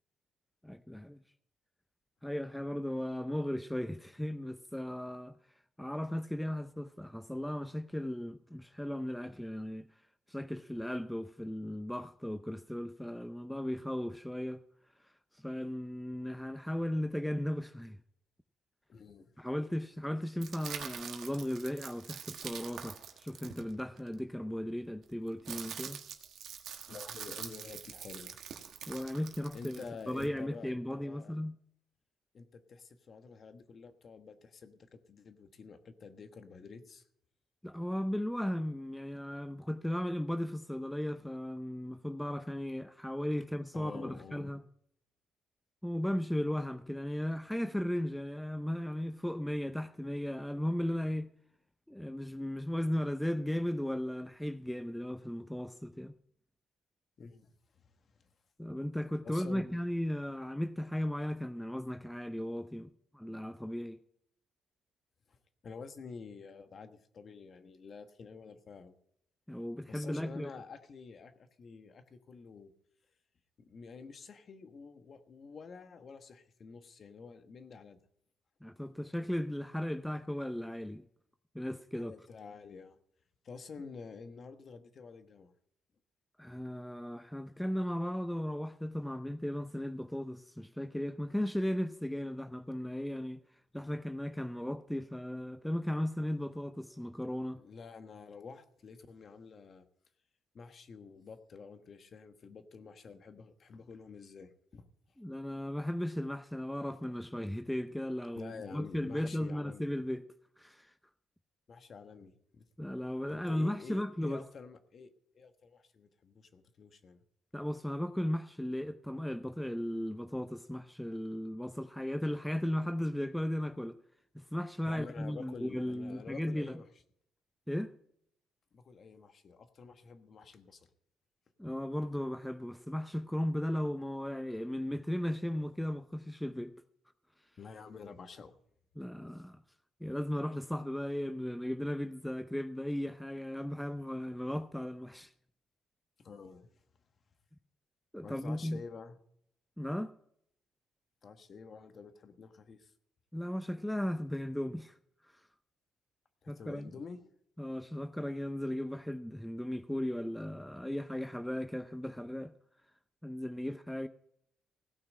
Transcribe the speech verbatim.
أكلة حرش. هاي هاي برضه مغري شويتين بس آه، أعرف ناس كتير حس- حصل لها مشاكل مش حلوة من الأكل يعني، مشاكل في القلب وفي الضغط والكوليسترول، فالموضوع بيخوف شوية، فهنحاول نتجنبه شوية. مم. حاولتش حاولتش تمشي على نظام غذائي أو تحسب سعراتك، تشوف أنت بتدخل قد إيه كربوهيدرات قد إيه بروتين وكده؟ لا هي أمي هيك حلوة. وعملت رحت انت تضيع انت عملت بقى انبادي انت مثلا؟ انت بتحسب سعراتك والحاجات دي كلها، بتقعد بقى تحسب انت اكلت قد ايه بروتين واكلت قد ايه كربوهيدرات. لا هو بالوهم يعني، أنا كنت بعمل انبادي في الصيدلية، فالمفروض بعرف يعني حوالي كام اه سعر اه. بدخلها، وبمشي بالوهم كده يعني، حاجة في الرينج يعني، ما- يعني فوق مية تحت مية، المهم اللي أنا إيه، مش مش وزني ولا زاد جامد ولا نحيف جامد، اللي هو في المتوسط يعني. مم. طب أنت كنت وزنك اصلا يعني آه، عملت حاجة معينة، كان وزنك عالي واطي ولا طبيعي؟ انا وزني عادي في الطبيعي يعني، لا تخين قوي ولا رفيع قوي. بس وبتحب عشان الأكل؟ انا اكلي أك- اكلي اكلي كله يعني مش صحي و- و- ولا ولا صحي في النص يعني، هو من ده على ده. يعني أنت شكل الحرق بتاعك هو العالي، في ناس كده. حرقت عالي اه. انت اصلا النهارده اتغديت إيه بعد الجامعه؟ آه، احنا اتكلمنا مع بعض وروحت لقيتهم عاملين تقريبا صينية بطاطس، مش فاكر ايه، ما كانش ليا نفس جامد ده، احنا كنا ايه يعني، اللي احنا كنا كان مغطي، فتقريبا كان عامل صينية بطاطس ومكرونة. لا انا روحت لقيت امي عامله محشي وبط بقى، وانت مش فاهم في البط والمحشي انا بحب بحب اكلهم ازاي. لا انا ما بحبش المحشي، انا بعرف منه شويتين كده، لو لا يا موجود في عم البيت محشي لازم انا اسيب عالمي. البيت. محشي عالمي بت... لا لا انت انا ايه المحشي ايه باكله ايه بس. اكتر م... ايه ايه اكتر محشي ما بتحبوش وما تاكلوش يعني؟ لا بص، انا باكل محشي اللي الطم... البط... البطاطس، محشي البصل، الحاجات الحاجات اللي محدش بياكلها دي انا اكلها، بس محشي يا ورق عم انا العنب باكل انا انا والحاجات باكل دي اي لا. محشي. ايه؟ باكل اي محشي، اكتر محشي بحب محشي البصل. اه برضه بحبه، بس محشي الكرنب ده لو ما يعني من مترين اشمه كده ما اخشش في البيت. لا يا عم انا بعشقه. لا يعني لازم اروح للصاحب بقى ايه، نجيب لنا بيتزا كريب اي حاجه، اهم حاجه نغطي على المحشي. اه. طب انت. وهتتعشى ايه بقى؟ لا هتتعشى ايه بقى؟ انت بتحب تنام خفيف؟ لا هو شكلها هتبقى اندومي. هتبقى فكر. اندومي. اه عشان افكر اجي انزل اجيب واحد هندومي كوري ولا اي حاجه حراقه كده، بحب الحراق، انزل نجيب حاجه.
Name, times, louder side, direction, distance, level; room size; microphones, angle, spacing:
voice 1, 0.6-1.2 2.2-5.4 5.8-9.9 10.3-14.6 15.3-18.0 19.4-26.0 28.9-31.6 37.6-44.6 45.8-51.3 51.9-56.1 58.6-64.0 69.5-70.5 78.6-81.0 81.5-82.1 86.4-93.4 93.7-97.6 105.2-110.2 110.6-110.9 112.8-114.4 117.5-124.0 124.3-126.8 127.7-127.9 131.6-136.8 139.0-139.6 140.0-145.3 148.1-148.8 149.8-150.1 153.3-155.0 156.5-156.9 157.6-162.5 163.2-164.1, left 1 dB, 5° left, 0.5 m, -36 dB
voice 2, 18.9-19.3 26.9-28.4 29.5-31.3 32.3-37.0 43.7-44.5 57.2-57.5 57.8-57.9 58.2-58.3 59.2-59.6 65.3-65.4 65.6-68.9 69.9-72.7 73.6-78.0 81.9-83.0 83.4-85.5 97.5-99.8 100.5-104.9 108.3-109.9 111.7-112.6 113.3-117.2 124.8-126.8 128.7-130.9 137.6-138.6 146.2-146.7 148.2-149.2 151.2-152.9 156.4-157.2, left 5 dB, 50° left, 1.2 m, -49 dB
sound 1, 20.4-24.1 25.0-30.3, right 8 dB, 70° right, 1.4 m, -45 dB
16.5 x 5.8 x 7.5 m
cardioid pair, 90°, 0 cm